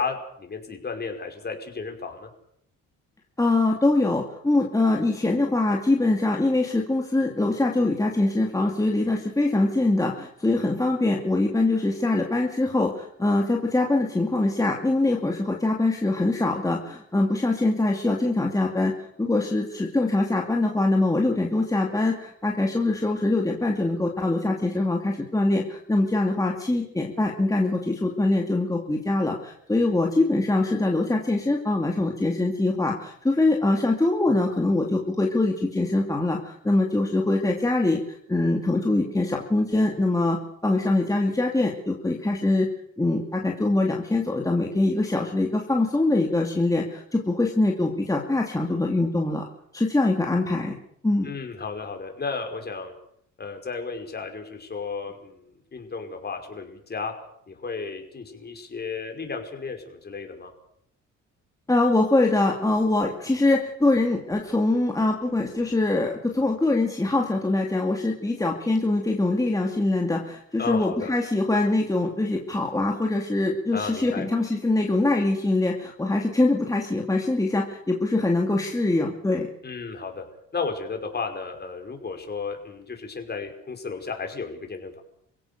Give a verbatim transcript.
家里面自己锻炼，还是在去健身房呢？呃，都有。目呃，以前的话，基本上因为是公司楼下就有一家健身房，所以离得是非常近的，所以很方便。我一般就是下了班之后，呃，在不加班的情况下，因为那会儿时候加班是很少的，嗯，不像现在需要经常加班。如果是是正常下班的话，那么我六点钟下班，大概收拾收拾，六点半就能够到楼下健身房开始锻炼。那么这样的话，七点半应该能够结束锻炼，就能够回家了。所以我基本上是在楼下健身房完成了健身计划，除非呃像周末呢，可能我就不会特意去健身房了，那么就是会在家里嗯腾出一片小空间，那么放上一家瑜伽垫，就可以开始嗯大概周末两天左右的每天一个小时的一个放松的一个训练，就不会是那种比较大强度的运动了，是这样一个安排。嗯。嗯，好的好的。那我想呃再问一下，就是说嗯运动的话，除了瑜伽，你会进行一些力量训练什么之类的吗？呃，我会的。呃，我其实个人呃，从啊、不管就是从我个人喜好角度来讲，我是比较偏重于这种力量训练的，就是啊，我不太好的。喜欢那种就是跑啊，或者是就持啊，明白。续很长时间的那种耐力训练，我还是真的不太喜欢，身体上也不是很能够适应。对。嗯，好的。那我觉得的话呢，呃，如果说，嗯，就是现在公司楼下还是有一个健身房，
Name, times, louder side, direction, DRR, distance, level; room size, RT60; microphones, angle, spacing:
voice 1, 0.0-2.3 51.2-53.0 53.4-57.1 57.5-60.5 70.6-71.1 73.7-74.3 79.6-80.3 80.5-85.0, left 4 dB, 30° left, 4 dB, 5.2 m, -33 dB
voice 2, 3.4-40.4 40.6-42.7 43.0-49.4 49.7-50.7 51.0-51.3 61.7-79.5, left 2 dB, 10° left, 1 dB, 2.7 m, -23 dB
27.5 x 16.5 x 6.9 m, 0.71 s
cardioid pair, 110°, 31 cm